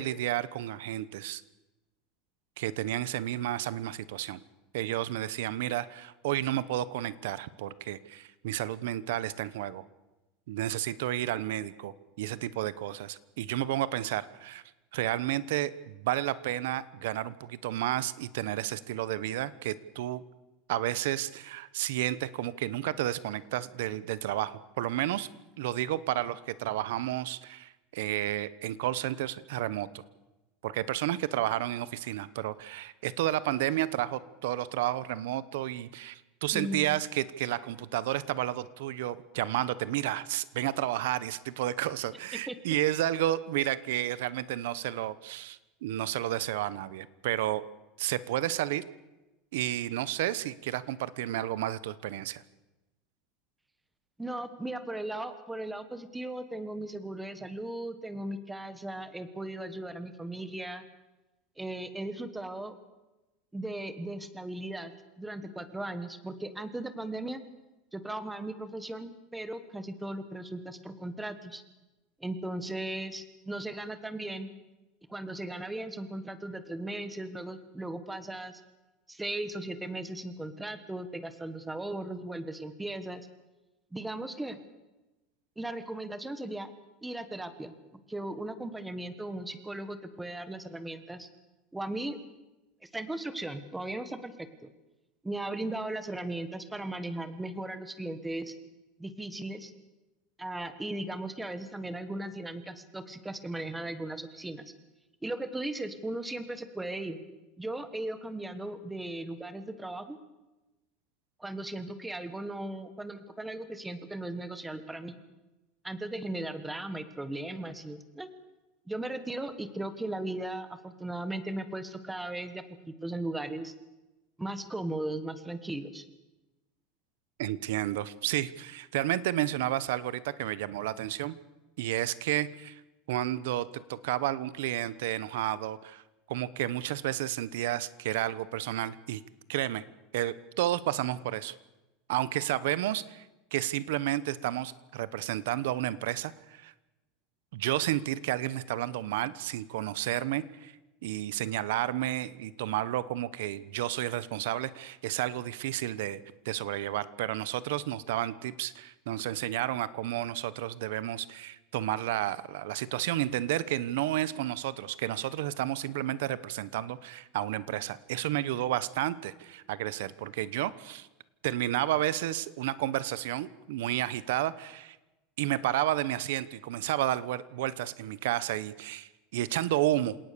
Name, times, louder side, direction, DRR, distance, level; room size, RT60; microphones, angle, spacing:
voice 1, 0.0-1.4 2.6-4.4 4.7-9.8 10.5-14.6 14.9-20.2 20.7-25.3 25.6-29.9 30.6-47.6 48.0-48.8 49.5-52.4 127.4-131.4 131.8-132.8 133.1-136.0 136.3-139.2 139.5-139.8 140.1-141.5 142.1-143.3 143.5-146.7 147.5-150.7 151.0-156.2 156.4-171.1 171.4-175.0 175.4-180.2, right 14 dB, 85° right, 18 dB, 0.9 m, -31 dB
voice 2, 36.5-37.0 42.5-42.6 54.2-60.8 61.6-62.7 63.5-67.4 67.9-71.6 72.2-74.5 75.1-78.6 79.1-83.3 83.9-84.6 85.6-86.7 87.0-87.7 88.1-91.3 91.7-92.2 92.8-94.5 95.2-98.5 99.0-99.7 100.4-104.7 105.2-107.2 107.6-110.2 111.4-115.1 115.8-118.3 118.9-123.7 124.4-126.0, right 1 dB, 5° right, 11 dB, 1.3 m, -37 dB
27.5 x 18.0 x 6.9 m, 1.0 s
supercardioid pair, 180°, 0 cm